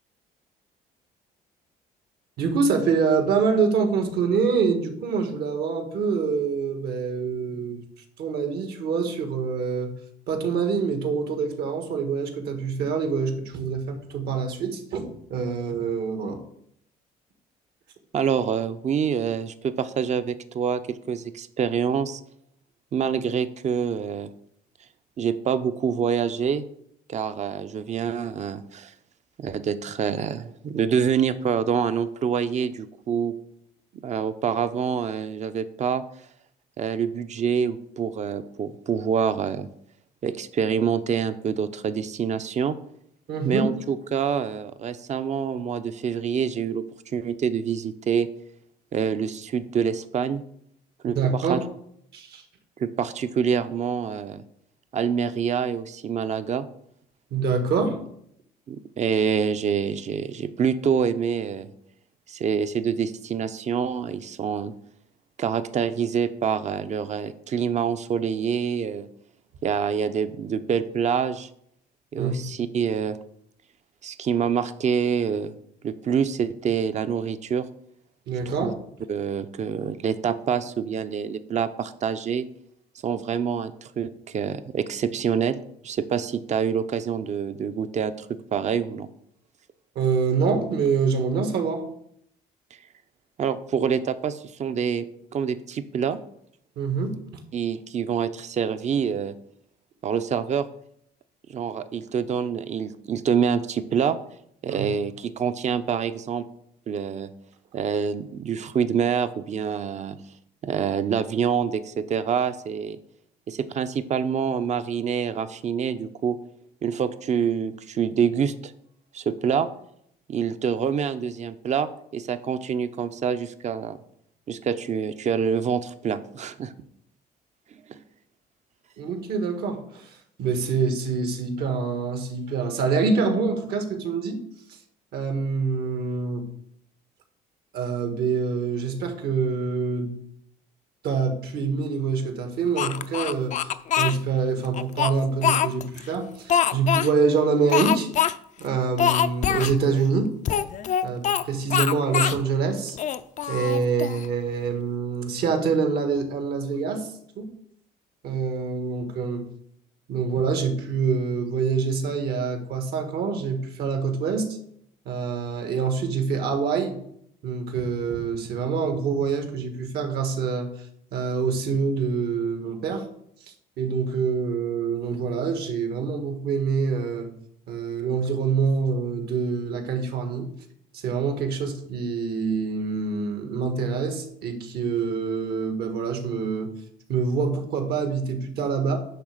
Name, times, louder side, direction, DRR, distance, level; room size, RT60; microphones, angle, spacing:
voice 1, 2.4-7.8 8.2-9.9 10.3-16.4 43.3-43.7 51.1-51.6 52.1-52.4 57.3-58.0 72.2-72.4 78.3-78.7 89.9-91.8 96.8-97.2 104.7-104.9 129.0-134.4 134.7-134.8 135.1-136.4 137.7-140.2 141.0-148.1 148.6-150.3 151.0-153.0 153.5-157.5 158.2-159.4 160.1-164.6 165.0-167.0 167.4-170.7 171.1-173.0 173.4-177.3 177.7-180.5 180.9-186.7 187.1-189.0, right 5 dB, 70° right, 5 dB, 1.6 m, -25 dB
voice 2, 18.1-22.2 22.9-24.3 25.2-26.6 27.1-28.9 29.4-33.3 34.0-36.0 36.8-39.7 40.2-42.8 43.5-46.8 47.1-48.3 48.9-50.4 51.0-51.6 52.8-54.4 54.9-56.6 58.7-61.7 62.3-64.7 65.4-69.1 69.6-71.5 72.1-73.2 74.0-75.5 75.8-77.7 78.6-78.7 79.1-82.4 83.0-85.6 85.8-89.1 93.4-95.0 95.3-96.2 97.5-99.3 100.0-100.7 101.5-104.2 104.6-106.4 106.9-107.3 107.7-110.2 110.6-113.0 113.5-116.4 116.8-118.7 119.1-119.7 120.3-124.0 124.5-126.7 127.9-128.0, right 7 dB, 45° right, 12 dB, 0.7 m, -26 dB
Speech, 142.8-144.2 144.7-146.0 146.5-147.1 147.7-148.3 148.6-148.7 149.0-149.7 150.4-151.4 151.7-152.4 152.9-154.3, left 9 dB, 45° left, 0.5 m, -23 dB
10.0 x 3.5 x 6.6 m, 0.70 s
cardioid pair, 110°, 17 cm